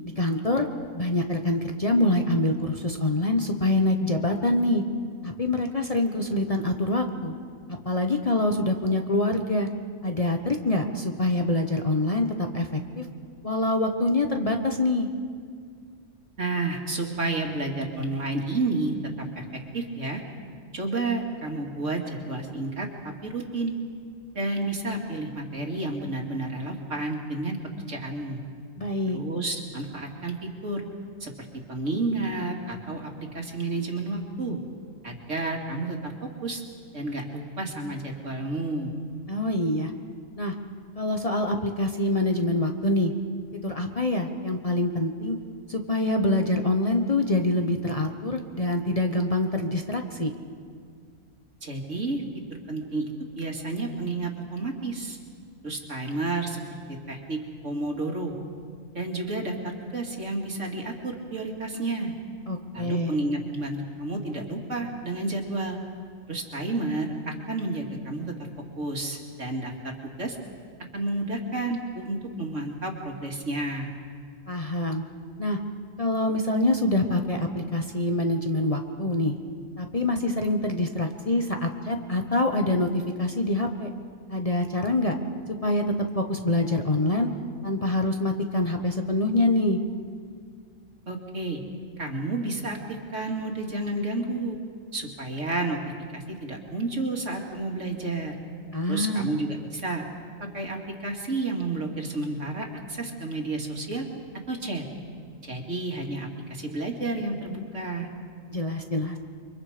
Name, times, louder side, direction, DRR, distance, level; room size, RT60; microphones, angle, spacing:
voice 1, 0.2-0.7 0.9-4.8 5.2-7.3 7.8-9.7 10.0-13.1 13.4-15.1 28.8-29.2 39.3-39.9 40.4-40.5 41.0-43.1 43.5-45.4 45.7-50.3 62.5-63.2 74.5-75.0 75.4-75.6 76.0-79.4 79.8-83.9 84.3-85.1 85.5-85.8 86.1-87.3 87.6-89.8 98.7-99.3 108.5-109.2, left 2 dB, 30° left, 3 dB, 1.1 m, -25 dB
voice 2, 16.4-19.4 19.7-20.2 20.7-23.7 24.3-27.6 27.9-28.4 29.1-30.8 31.2-31.3 31.7-34.6 35.0-36.6 36.9-38.9 51.6-52.2 52.7-53.1 53.4-55.2 55.6-56.6 57.1-58.3 58.9-62.1 62.7-65.8 66.3-68.3 68.8-70.4 70.9-73.9 91.1-91.6 92.0-92.8 93.1-94.6 94.9-95.8 96.1-98.3 98.9-100.0 100.5-104.1 104.5-104.8 105.4-108.1, right 2 dB, 65° right, 1 dB, 2.7 m, -31 dB
30.0 x 24.0 x 5.1 m, 2.1 s
omnidirectional pair, 1.4 m